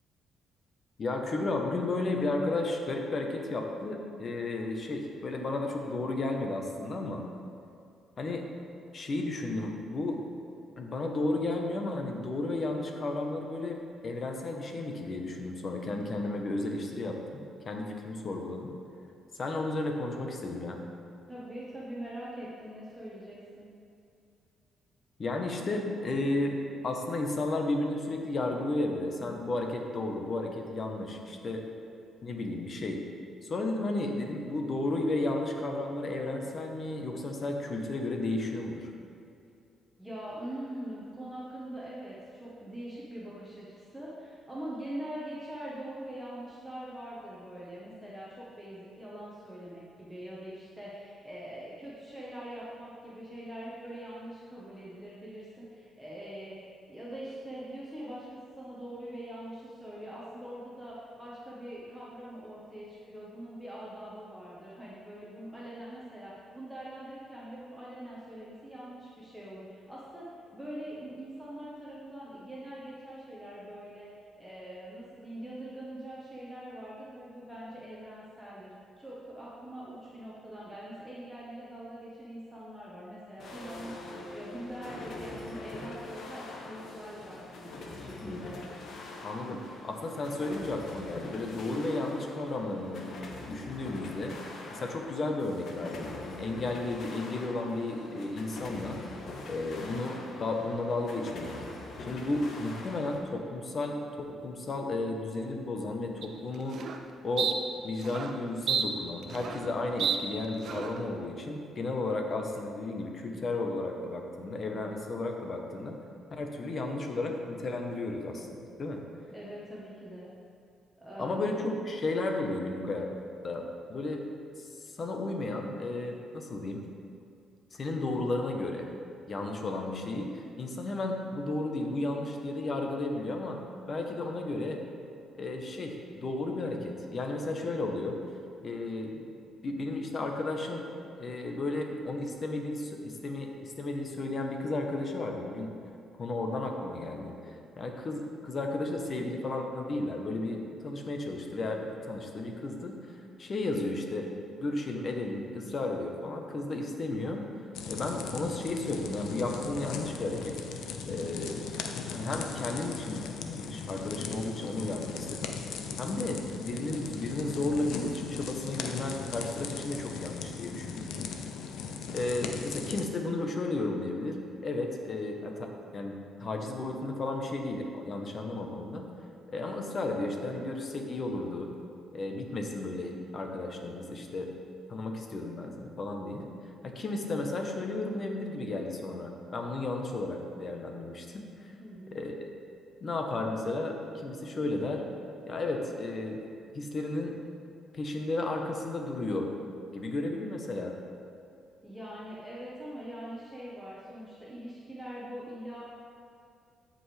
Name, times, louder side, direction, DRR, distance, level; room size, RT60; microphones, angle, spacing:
voice 1, 1.0-7.2 8.2-8.4 8.9-10.2 10.8-13.8 14.0-17.2 17.6-18.7 19.4-20.8 25.2-31.7 32.2-33.0 33.4-38.9 88.2-88.4 89.2-93.1 93.5-99.0 99.5-101.5 102.0-106.8 107.2-107.5 107.8-115.9 116.4-119.0 121.2-123.1 123.4-124.2 125.0-126.8 127.7-128.9 129.3-133.6 133.9-134.8 135.3-138.2 138.6-139.2 139.6-140.9 141.2-145.7 146.2-147.3 147.8-153.0 153.4-154.3 154.6-157.4 157.9-160.5 161.1-161.6 162.1-165.5 166.0-171.1 172.1-174.4 174.6-179.1 179.5-181.7 182.1-184.5 184.9-186.5 186.8-191.7 192.1-192.3 193.0-195.0 195.5-196.4 196.7-197.3 197.9-199.5 199.9-201.0, left 2 dB, 45° left, 3 dB, 1.1 m, -33 dB
voice 2, 21.3-23.7 40.0-56.6 56.9-74.1 74.4-88.6 119.3-120.3 121.0-121.5 191.8-192.2 201.8-205.8, right 1 dB, 5° right, -7 dB, 1.3 m, -43 dB
sound 1, 83.4-103.2, left 2 dB, 65° left, 1.1 m, -44 dB
Martial Arts U.S. Army Training, 106.2-106.3 106.7-107.0 107.4-107.5 108.0-108.3 108.7-109.7 110.0-110.2 110.6-111.0, right 7 dB, 65° right, 0.6 m, -30 dB
sound 2, 157.7-173.0, left 6 dB, 85° left, 0.6 m, -38 dB
13.5 x 5.2 x 3.4 m, 2.4 s
cardioid pair, 90°, 0 cm